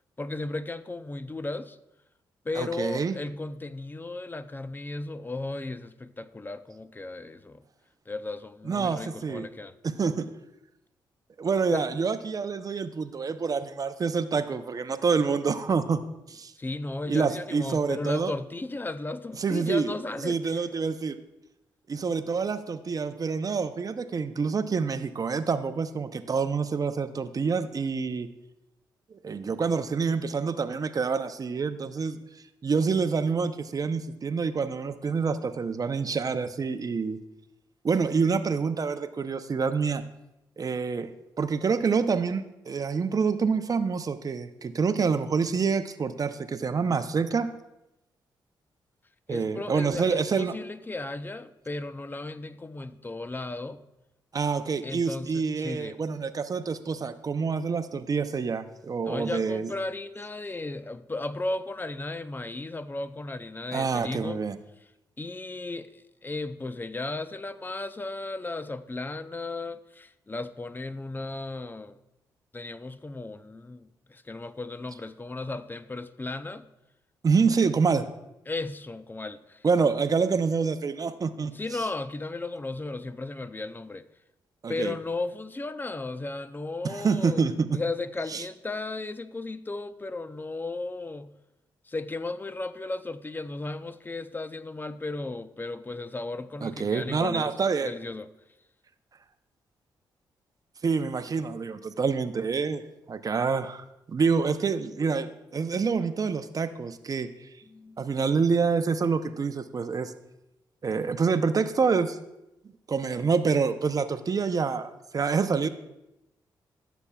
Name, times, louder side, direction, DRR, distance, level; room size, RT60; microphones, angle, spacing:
voice 1, 0.2-1.8 2.4-7.6 8.1-9.7 11.7-11.9 16.6-20.7 49.3-53.8 54.8-56.0 59.0-64.4 65.2-72.0 72.5-76.7 78.5-79.6 81.5-84.1 84.7-87.5 87.7-91.3 91.9-97.5 97.8-98.3 107.6-108.0, left 2 dB, 20° left, 13 dB, 0.5 m, -35 dB
voice 2, 2.6-3.2 8.7-9.5 9.8-10.3 11.4-16.0 16.3-16.5 17.1-18.3 19.4-19.9 20.2-21.2 21.9-28.3 29.1-32.2 32.6-37.2 37.8-40.0 40.6-41.1 41.4-47.5 49.3-50.5 54.3-59.7 63.7-64.6 77.2-78.0 79.6-81.5 84.6-84.9 86.8-87.8 88.3-88.4 96.6-98.0 100.8-102.8 103.1-107.3 108.0-110.1 110.8-112.2 112.9-115.7, right 5 dB, 45° right, 10 dB, 0.6 m, -27 dB
14.5 x 7.0 x 2.3 m, 0.92 s
supercardioid pair, 60°, 9 cm